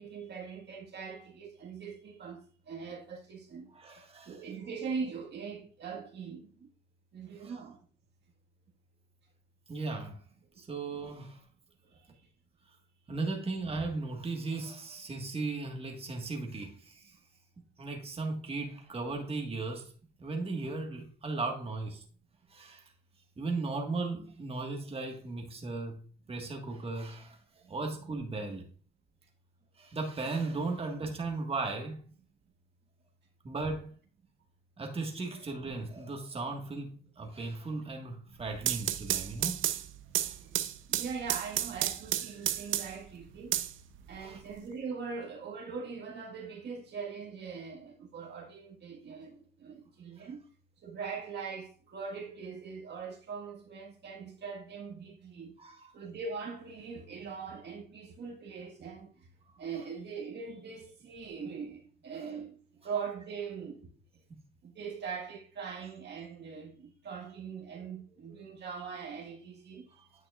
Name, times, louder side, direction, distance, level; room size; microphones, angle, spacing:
voice 1, 0.0-3.7 4.3-6.5 7.1-7.8 40.9-43.5 44.1-50.4 50.8-55.5 55.9-59.1 59.6-62.6 62.8-63.9 64.7-69.9, right 5 dB, 60° right, 1.6 m, -41 dB
voice 2, 3.7-4.4 7.4-7.5 9.7-10.2 10.6-11.4 13.1-17.1 17.8-19.9 20.2-22.0 22.5-22.9 23.4-26.0 26.3-27.4 27.7-28.7 29.8-32.0 33.4-33.9 34.8-39.6 40.2-40.3 44.2-44.4 50.2-50.3 55.6-55.9 64.3-64.4, right 3 dB, 30° right, 1.5 m, -36 dB
sound 1, 38.4-43.1 43.5-44.5, right 12 dB, 75° right, 0.6 m, -32 dB
9.2 x 5.8 x 2.4 m
cardioid pair, 90°, 20 cm